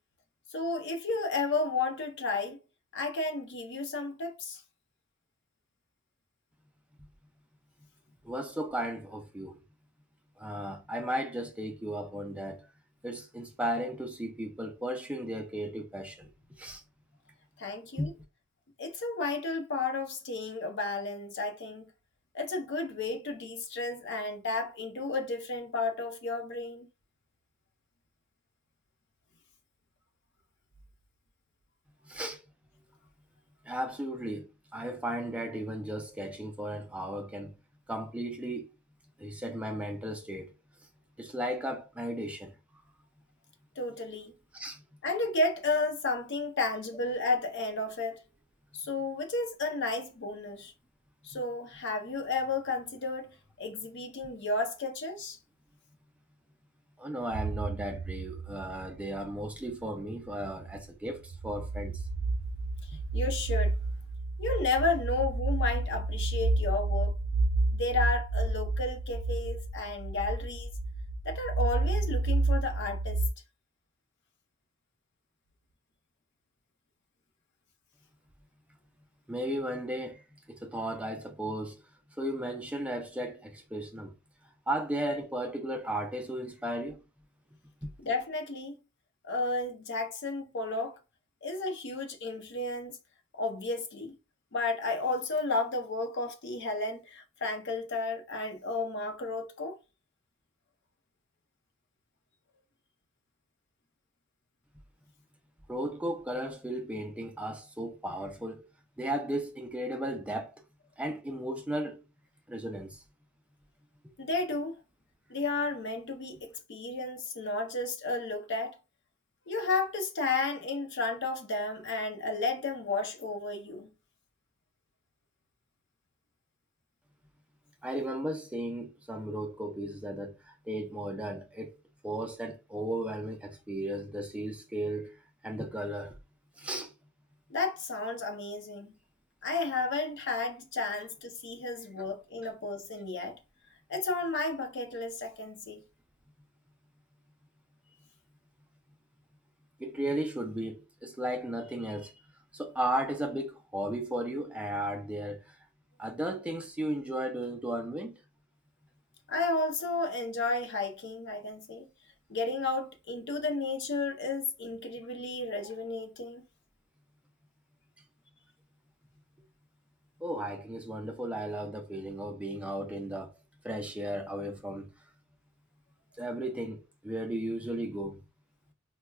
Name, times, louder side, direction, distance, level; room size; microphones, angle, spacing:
voice 1, 0.5-2.6 2.9-4.6 17.6-18.1 18.8-21.9 22.3-26.9 43.8-44.3 45.0-48.2 48.7-50.7 51.2-53.3 53.6-55.4 62.9-63.7 64.4-67.2 67.7-70.7 71.2-73.2 88.0-88.8 89.2-91.0 91.4-93.0 93.3-94.1 94.5-99.8 114.2-114.8 115.3-118.7 119.5-123.9 137.5-138.9 139.4-143.4 143.9-145.8 159.3-161.9 162.3-166.4, left 3 dB, 55° left, 0.7 m, -32 dB
voice 2, 8.2-9.6 10.4-12.7 13.0-16.3 16.6-16.8 18.0-18.1 32.1-32.4 33.6-37.5 37.9-38.7 39.2-40.5 41.2-42.5 44.5-44.8 51.3-51.4 57.0-62.1 79.3-81.8 82.2-84.1 84.7-87.0 87.8-87.9 105.7-108.7 109.0-110.5 111.0-112.0 112.5-113.0 127.8-131.8 132.0-136.2 136.6-136.9 149.8-152.1 152.5-155.6 156.0-158.2 170.2-173.3 173.6-174.9 176.2-178.2, right 1 dB, 5° right, 0.3 m, -35 dB
sound 1, 57.3-59.1 60.2-60.8 61.2-73.3, right 2 dB, 80° right, 0.5 m, -30 dB
4.4 x 2.1 x 2.3 m
head